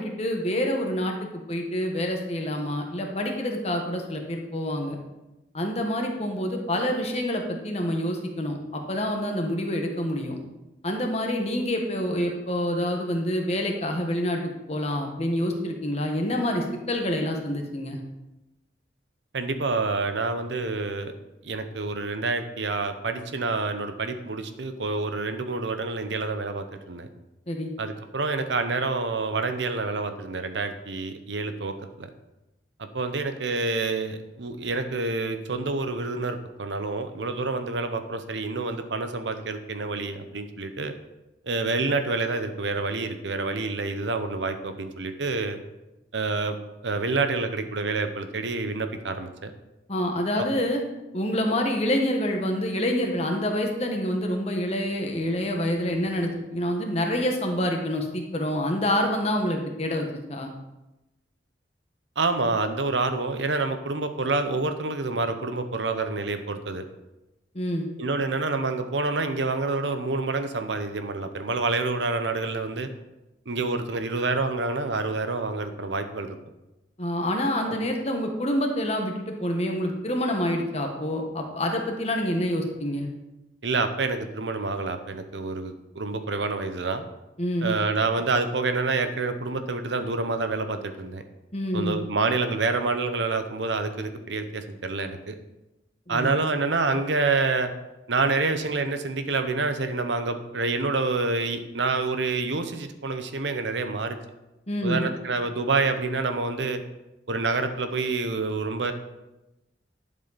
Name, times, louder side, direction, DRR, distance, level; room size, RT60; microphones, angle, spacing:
voice 1, 0.0-5.0 5.5-10.4 10.8-14.4 14.7-18.0 27.5-27.7 49.9-50.8 51.1-60.5 67.5-67.9 77.0-83.1 87.4-87.7 91.5-92.0 96.1-96.3 104.7-105.0, left 1 dB, 35° left, 2 dB, 1.4 m, -27 dB
voice 2, 19.3-21.1 21.4-27.1 27.8-32.1 32.9-40.9 41.4-45.6 46.1-46.5 46.8-49.5 50.4-50.5 62.2-66.8 68.0-72.9 73.5-76.4 77.7-77.8 83.6-87.0 87.6-91.2 91.7-95.4 96.1-97.7 98.1-104.2 104.8-106.8 107.3-108.9, right 3 dB, 85° right, 8 dB, 0.9 m, -27 dB
11.5 x 7.3 x 4.1 m, 0.98 s
head